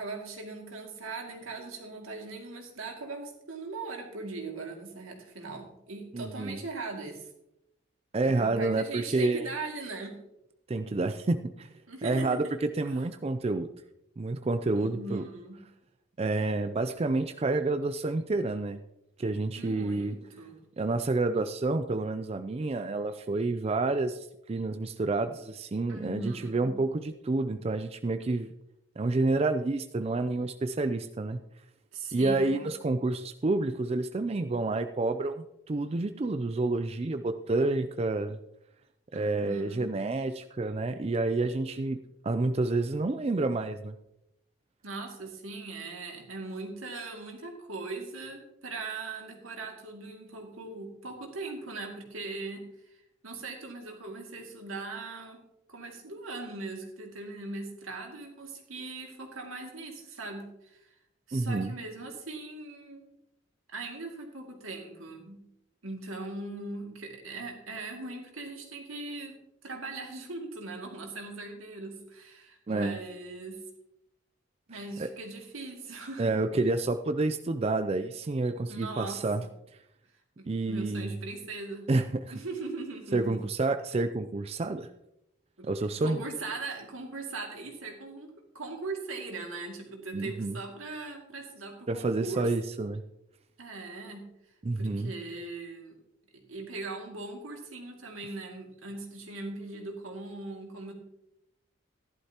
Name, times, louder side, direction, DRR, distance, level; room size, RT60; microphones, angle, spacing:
voice 1, 0.0-7.3 8.2-10.2 11.9-12.5 12.8-13.0 14.7-15.6 19.6-20.6 25.9-26.7 31.9-32.6 39.1-40.0 44.8-53.0 53.2-55.4 55.7-61.0 61.3-63.0 63.7-65.4 65.8-69.4 69.6-73.6 74.7-76.3 78.7-79.5 80.4-81.9 82.3-83.4 85.6-85.7 86.0-92.5 93.6-94.3 94.8-96.0 96.5-100.9, right 3 dB, 90° right, 2 dB, 2.4 m, -40 dB
voice 2, 6.1-6.6 8.1-9.5 10.7-11.7 12.0-12.4 12.8-13.7 14.2-15.2 16.2-18.8 19.2-20.2 20.8-28.5 29.0-31.4 32.1-38.4 39.1-42.0 42.2-44.0 61.3-61.7 72.7-72.9 75.0-75.1 76.2-79.4 80.5-81.1 81.9-82.3 83.1-84.9 85.6-86.2 90.1-90.6 91.9-93.0 94.6-95.1, right 2 dB, 30° right, 9 dB, 0.4 m, -29 dB
14.5 x 11.0 x 2.9 m, 0.83 s
head